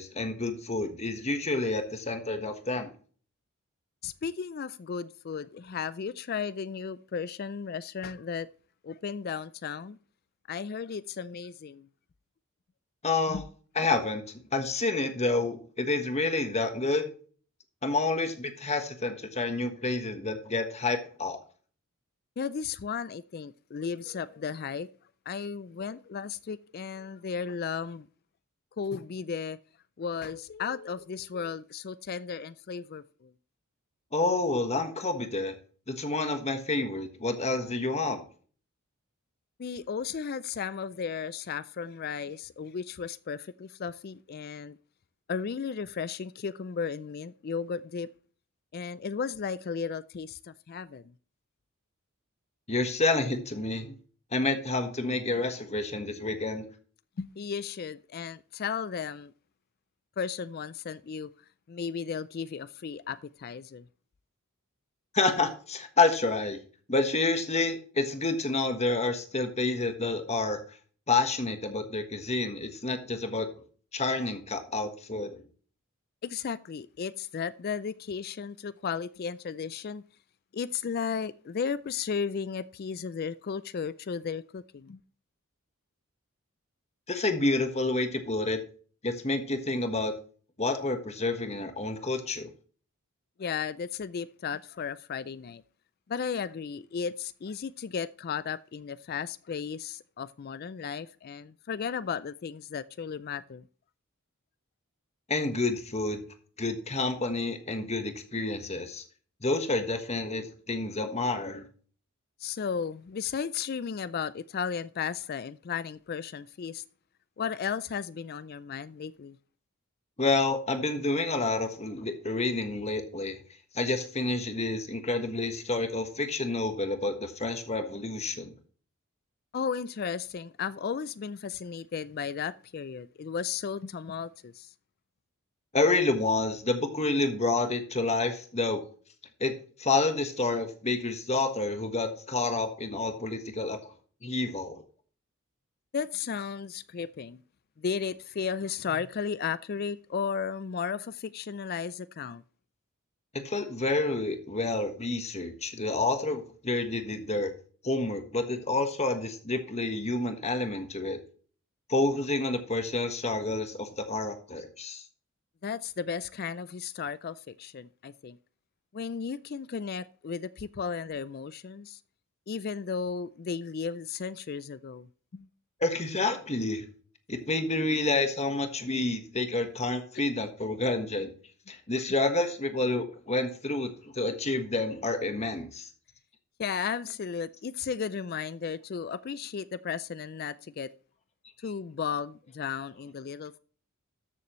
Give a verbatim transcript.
and good food is usually at the center of them. Speaking of good food, have you tried the new Persian restaurant that opened downtown? I heard it's amazing. Uh, I haven't. I've seen it though. It is really that good. I'm always a bit hesitant to try new places that get hyped up. Yeah, this one I think lives up the hype. I went last week and their lamb kolbide was out of this world, so tender and flavorful. Oh, lamb kobite. That's one of my favorite. What else do you have? We also had some of their saffron rice, which was perfectly fluffy, and a really refreshing cucumber and mint yogurt dip, and it was like a little taste of heaven. You're selling it to me. I might have to make a reservation this weekend. You should, and tell them person one sent you. Maybe they'll give you a free appetizer. I'll try. But seriously, it's good to know there are still places that are passionate about their cuisine. It's not just about churning ca- out food. Exactly. It's that dedication to quality and tradition. It's like they're preserving a piece of their culture through their cooking. That's a beautiful way to put it. Let's make you think about what we're preserving in our own culture. Yeah, that's a deep thought for a Friday night. But I agree, it's easy to get caught up in the fast pace of modern life and forget about the things that truly matter. And good food, good company, and good experiences. Those are definitely things that matter. So, besides dreaming about Italian pasta and planning Persian feast, what else has been on your mind lately? Well, I've been doing a lot of li- reading lately. I just finished this incredibly historical fiction novel about the French Revolution. Oh, interesting. I've always been fascinated by that period. It was so tumultuous. I really was. The book really brought it to life, though. It followed the story of Baker's daughter who got caught up in all political upheaval. That sounds gripping. Did it feel historically accurate or more of a fictionalized account? It felt very well researched. The author clearly did their homework, but it also had this deeply human element to it, focusing on the personal struggles of the characters. That's the best kind of historical fiction, I think. When you can connect with the people and their emotions, even though they lived centuries ago. Exactly. It made me realize how much we take our current freedom for granted. The struggles people went through to achieve them are immense. Yeah, absolute. It's a good reminder to appreciate the present and not to get too bogged down in the little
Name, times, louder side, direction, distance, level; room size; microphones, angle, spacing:
voice 1, 0.0-2.9 13.0-13.4 13.8-14.2 14.5-17.1 17.8-21.4 34.1-35.5 35.9-38.2 52.7-53.9 54.3-56.7 65.1-66.6 66.9-70.6 71.1-73.5 73.9-75.3 87.1-88.6 89.0-90.2 90.6-92.5 105.3-106.2 106.6-109.0 109.4-111.6 120.2-123.4 123.7-128.5 135.7-138.8 139.4-139.5 139.8-143.8 144.2-144.8 153.3-157.5 157.8-161.2 161.9-165.0 175.8-176.8 177.3-181.3 181.7-185.9, left 3 dB, 30° left, 1.4 m, -29 dB
voice 2, 4.0-8.5 8.8-10.0 10.5-11.9 13.3-13.4 22.4-24.9 25.3-28.1 28.8-29.6 30.0-33.3 39.6-44.8 45.3-48.1 48.7-51.1 57.2-59.3 60.2-61.3 61.7-63.9 76.2-80.0 80.5-85.0 93.4-95.6 96.1-103.7 112.4-116.8 117.4-119.4 129.5-134.7 145.9-147.4 147.8-152.4 165.6-168.4 168.9-172.0 172.5-175.1 175.3-175.5 186.6-190.9 191.6-193.6, left 6 dB, 45° left, 0.4 m, -34 dB
13.5 x 6.8 x 3.1 m
head